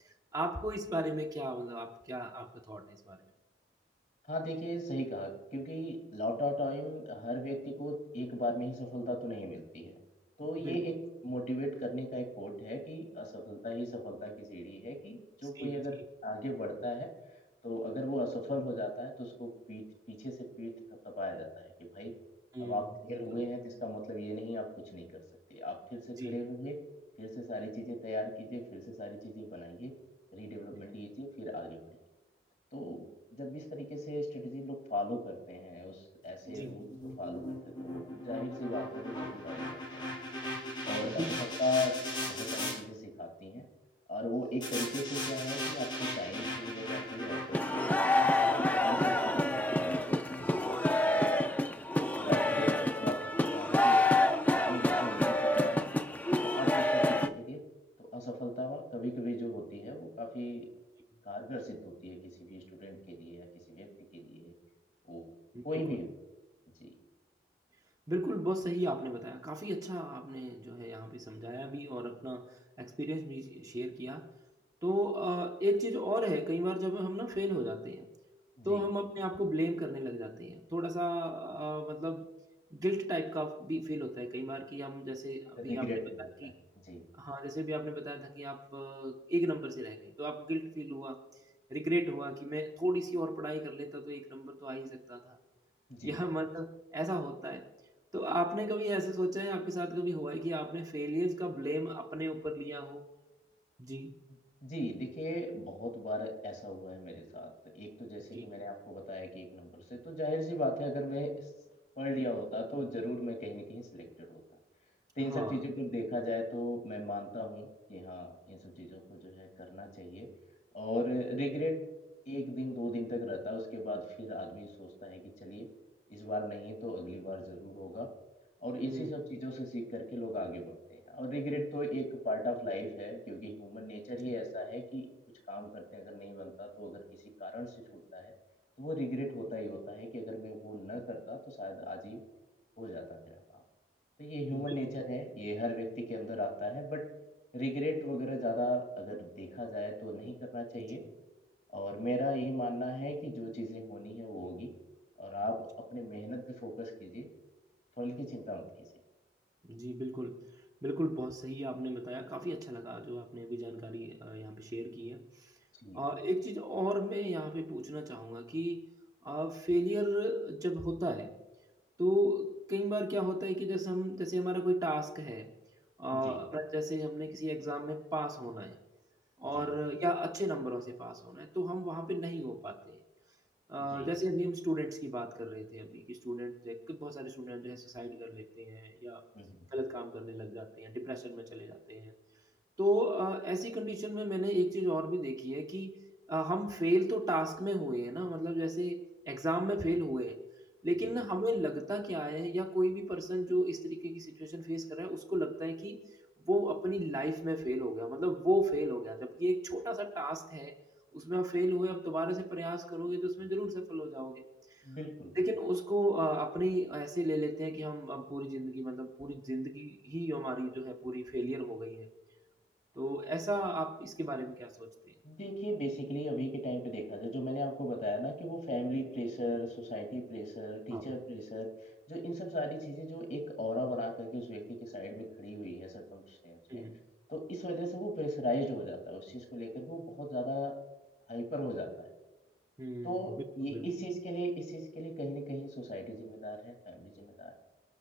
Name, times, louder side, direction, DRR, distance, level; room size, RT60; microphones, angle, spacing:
voice 1, 0.3-3.2 10.6-10.8 15.6-15.9 22.5-22.8 26.2-26.4 36.5-36.8 41.0-41.3 48.4-48.5 52.5-52.7 65.5-65.9 68.1-74.3 74.8-78.1 78.6-82.2 82.7-85.9 86.2-86.5 87.2-91.2 91.7-95.4 96.0-97.6 98.1-103.1 103.8-104.1 108.3-108.5 115.3-115.6 128.8-129.1 144.5-144.6 159.7-160.4 160.8-165.2 165.9-168.9 169.2-171.3 172.0-175.5 176.0-178.8 179.4-183.0 183.7-189.2 189.7-192.1 192.8-200.4 200.8-206.0 206.4-210.7 211.1-214.4 215.3-222.1 223.0-225.1 230.9-231.0 236.7-237.0 242.8-243.4 243.7-243.8, equal, 20° right, 3 dB, 0.9 m, -35 dB
voice 2, 4.3-10.0 10.4-10.9 11.2-17.1 17.6-20.7 21.2-22.1 22.6-25.2 25.5-26.8 27.2-29.9 30.3-32.0 32.7-33.1 33.3-36.9 37.2-40.1 40.8-43.7 44.1-50.8 51.1-51.5 52.1-54.1 54.5-55.9 56.4-57.6 58.0-60.7 61.2-63.9 64.1-64.5 65.0-65.4 65.6-66.1 66.8-66.9 78.6-78.8 85.6-86.5 86.8-87.0 95.9-96.2 104.6-111.5 112.0-114.4 115.2-120.3 120.7-121.9 122.3-125.7 126.1-128.1 128.6-135.1 135.5-137.0 137.4-138.3 138.8-142.2 142.8-143.6 144.2-147.1 147.5-151.0 151.7-154.7 155.2-155.6 155.9-157.3 158.0-158.9 165.8-166.0 176.2-176.4 179.5-179.7 183.8-184.1 189.3-189.6 201.0-201.2 214.8-215.4 225.2-236.8 237.3-240.8 241.3-242.1 243.0-247.5, equal, 40° left, 4 dB, 2.3 m, -38 dB
sound 1, 36.6-42.7 44.6-50.8, left 1 dB, 25° left, 4.4 m, -39 dB
sound 2, 47.5-57.3, left 1 dB, 10° left, 0.4 m, -28 dB
26.5 x 12.5 x 2.3 m, 1.1 s
head